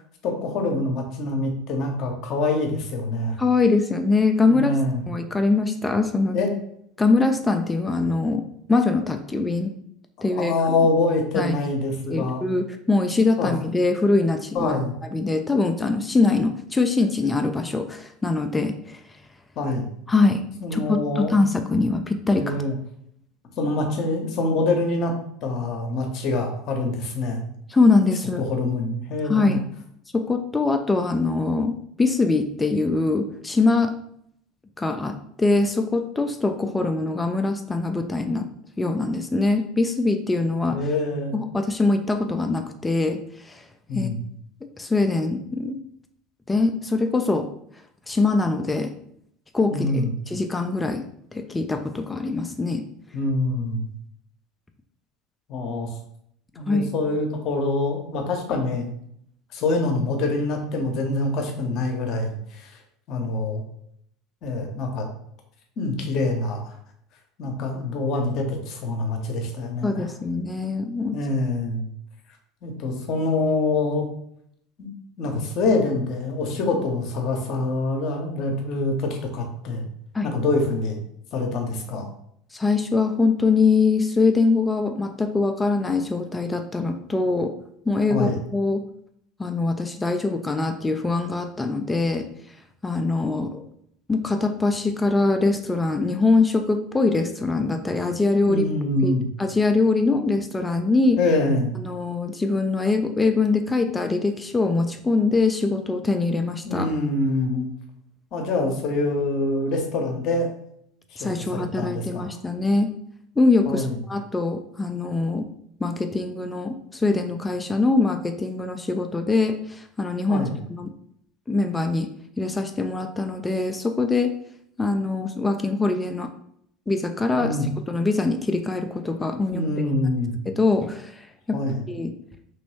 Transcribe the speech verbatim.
ストックホルムの街並みってなんか可愛いですよね。可愛いですよね。ガムラスタンもね行かれました？その、え。え、ガムラスタンっていうあの、魔女の宅急便っていう映画のああ、覚えて題になないですいが。る、もう石畳はで古い町い。町は並みで、多分あの市内の中心地にある場所なので、い。はい。はい、そちょこっと探の、索にはぴったりかと。えーその街、そのモデルになった街があるんですね。そうなんでストックす。ホルムに。へはい。え。そこと、あとあの、ビスビーっていう島があって、そことストックホルムのガムラスタンが舞台になるようなんですね。ビスビーっていうのへは、え。私も行ったことがなくて、えうん。スウェーデンで、それこそ島なので、飛行う機でいちん。じかんぐらいって聞いたことがありますね。うん。ああ、そはい。そういうところ、まあ確かに、そういうののモデルになっても全然おかしくないぐらい、あの、えーなんか、うん、綺麗な、なんか童話に出てきそうな街でしたよね。そうですよね。もうえええっと、その、なんかスウェーデンでお仕事を探される時とかって、はい。なんかどういうふうにされたんですか？最初は本当にスウェーデン語が全くわからない状態だったのと、もう英語はい。もあの私大丈夫かなっていう不安があったので、あの、もう片っ端からレストラン、日本食っぽいレストランだったり、アジアう料理っぽい、ん。アジア料理のレストランえに、あえ。の、自分の英語、英文で書いた履歴書を持ち込んで仕事を手に入れましうた。ん。あ、じゃあ、そういうレストランで仕最初は事されたん働いてましですか？たね。運よくそのはい。後、あの、マーケティングの、スウェーデンの会社のマーケティングの仕事で、あの、日本はい。のメンバーに入れさせてもらったので、そこで、あの、ワーキングホリデーのビザから仕うん。事のビザに切り替えることが運うよくできたんですん。けど、やっぱはい。り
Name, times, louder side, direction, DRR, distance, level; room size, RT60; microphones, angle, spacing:
voice 1, 0.2-3.4 4.4-5.0 6.3-6.5 10.2-12.4 13.4-13.5 14.5-14.9 19.6-19.9 20.6-21.3 22.3-22.8 23.6-25.1 25.4-27.4 28.4-29.6 40.7-41.4 43.9-44.2 49.7-50.1 53.1-53.9 55.5-55.9 56.6-58.9 59.5-62.8 63.1-63.6 64.4-65.1 65.8-66.8 67.4-70.1 71.1-71.9 72.6-74.1 74.8-74.9 75.2-79.9 80.2-81.0 81.3-82.1 88.1-88.4 98.5-99.3 101.2-101.8 106.6-107.7 108.3-110.5 111.1-112.3 113.7-113.9 120.3-120.5 127.4-127.7 129.5-130.3 131.5-131.8, left 2 dB, 50° left, 3 dB, 0.7 m, -25 dB
voice 2, 3.4-4.7 5.1-6.4 7.0-9.7 10.2-10.8 11.4-11.6 12.1-14.7 15.1-19.0 20.1-20.4 20.7-22.6 27.7-28.4 29.3-29.6 30.1-33.9 34.8-38.4 38.8-40.8 41.3-43.6 43.9-44.1 44.8-45.8 46.5-47.5 48.1-48.9 49.5-49.9 50.3-51.1 51.3-52.8 56.7-56.9 69.8-71.2 80.1-80.3 82.5-87.5 87.9-88.8 89.4-92.3 92.8-93.6 94.1-98.7 99.0-99.1 99.4-101.2 101.8-106.9 111.2-112.9 113.4-115.5 115.8-120.9 121.5-122.1 122.4-124.3 124.8-126.3 126.9-127.6 127.9-129.9 130.5-131.6 131.9-132.1, left 3 dB, 15° left, 6 dB, 0.3 m, -23 dB
3.0 x 3.0 x 3.1 m, 0.70 s
figure-of-eight pair, 70°, 0 cm